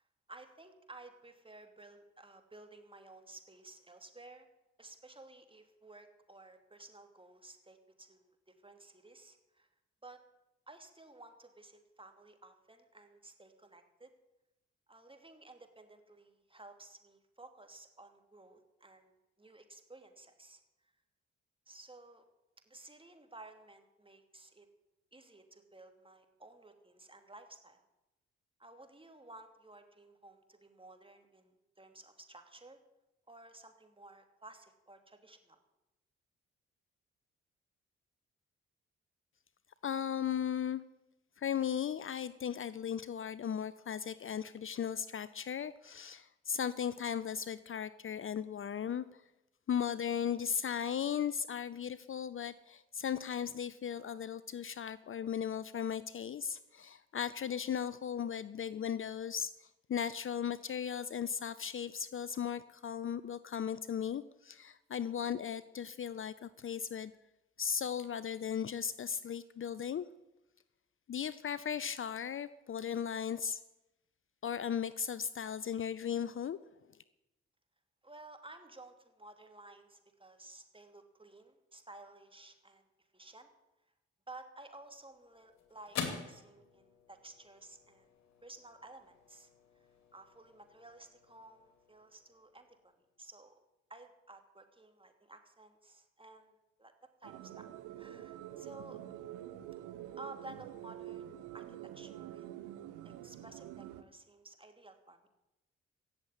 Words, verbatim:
I think I'd prefer build, uh, building my own space elsewhere, especially if work or personal goals take me to different cities. But I still want to visit family often and stay connected. Uh, living independently helps me focus on growth and new experiences. So, the city environment makes it easy to build my own routines and lifestyle. Uh, would you want your dream home to be modern in terms of structure or something more classic or traditional? Um, for me, I think I'd lean toward a more classic and traditional structure, something timeless with character and warmth. Modern designs are beautiful, but sometimes they feel a little too sharp or minimal for my taste. A traditional home with big windows, natural materials, and soft shapes feels more calm, welcoming to me. I'd want it to feel like a place with soul rather than just a sleek building. Do you prefer sharp, modern lines, or a mix of styles in your dream home? Well, I'm drawn to modern lines because they look clean, stylish, and efficient. But I also li- like mixing in textures and personal elements. A fully materialistic home feels too empty for me. So I add working, lighting accents, and like that kind of stuff. So a blend of modern architecture and expressive decor seems ideal for me.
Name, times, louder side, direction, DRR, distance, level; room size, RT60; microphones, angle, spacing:
voice 1, 0.3-4.5 4.8-9.7 10.0-10.2 10.7-14.1 14.9-19.1 19.4-20.6 21.7-22.2 22.6-24.7 25.1-27.8 28.6-32.8 33.3-35.6 78.0-82.9 83.1-83.5 84.3-89.5 90.1-93.6 93.9-96.9 97.2-97.7 98.0-99.0 100.2-102.5 103.0-105.2, right 2 dB, 15° right, 6 dB, 2.9 m, -55 dB
voice 2, 39.8-40.8 41.4-49.2 49.7-67.1 67.6-70.1 71.1-73.6 74.4-76.6, left 8 dB, 45° left, 17 dB, 0.6 m, -37 dB
sound 1, 84.7-93.2, left 6 dB, 65° left, 2.5 m, -48 dB
Ambience Space, 97.2-104.0, right 12 dB, 80° right, 0.9 m, -47 dB
16.5 x 7.3 x 9.8 m, 0.96 s
hypercardioid pair, 40°, 30 cm